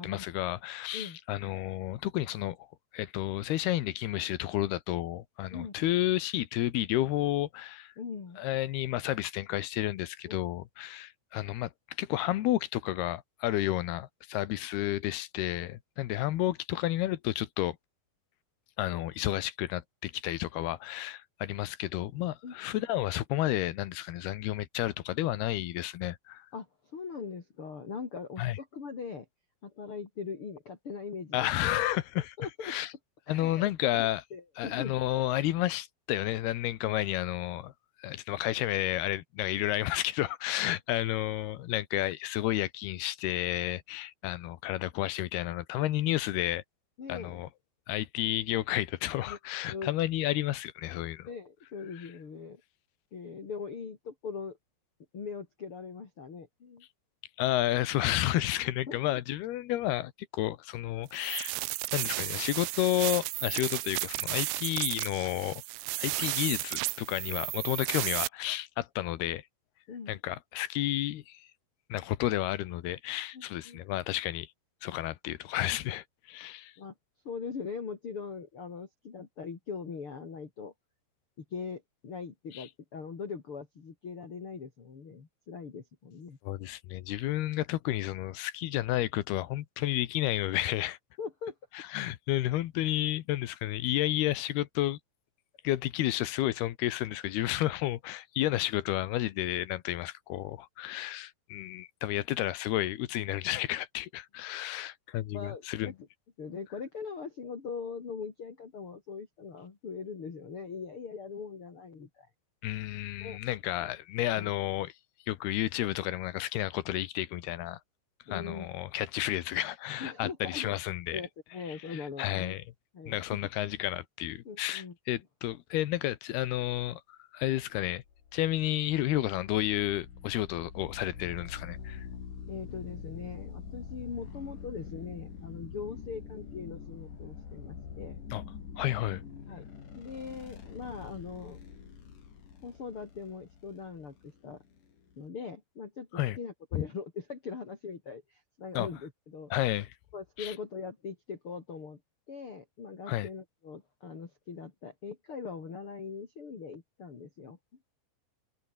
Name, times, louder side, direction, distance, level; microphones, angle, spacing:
voice 1, 0.0-2.7 2.9-7.9 8.4-11.7 12.0-17.8 18.8-26.5 28.4-28.6 31.3-32.4 32.6-32.9 33.3-34.2 34.6-37.7 38.0-46.6 47.1-47.5 47.9-51.3 57.4-61.6 61.9-65.6 66.0-69.4 70.1-71.5 71.9-74.5 74.8-76.7 82.5-82.7 86.4-91.0 91.8-95.0 95.6-105.9 112.6-114.9 115.3-117.8 118.3-121.2 121.9-122.6 123.1-128.0 128.3-132.1 138.3-138.4 138.8-139.2 146.1-146.4 146.7-146.8 148.7-148.9 149.5-149.9 150.4-150.5 153.1-153.3, left 15 dB, 75° left, 3.0 m, -31 dB
voice 2, 8.0-8.4 10.3-10.4 22.4-22.5 26.5-26.7 26.9-29.3 29.6-31.5 32.4-32.7 33.3-35.0 47.0-47.4 49.3-49.4 49.7-49.9 51.3-52.6 53.1-54.6 55.1-56.8 58.9-59.0 69.9-70.2 73.3-73.8 76.8-76.9 77.3-80.7 81.5-86.4 91.2-91.6 105.3-105.9 106.4-112.3 113.2-113.4 113.8-113.9 114.3-114.5 118.3-118.7 120.0-120.7 121.1-122.6 122.9-123.4 124.5-125.0 132.5-138.2 139.4-139.7 139.9-141.6 142.6-144.6 145.2-149.5 150.1-152.0 152.3-157.6, left 5 dB, 35° left, 3.3 m, -41 dB
sound 1, 61.1-68.3, right 21 dB, 90° right, 2.9 m, -33 dB
sound 2, 128.0-145.3, left 7 dB, 50° left, 4.4 m, -45 dB
omnidirectional pair, 4.8 m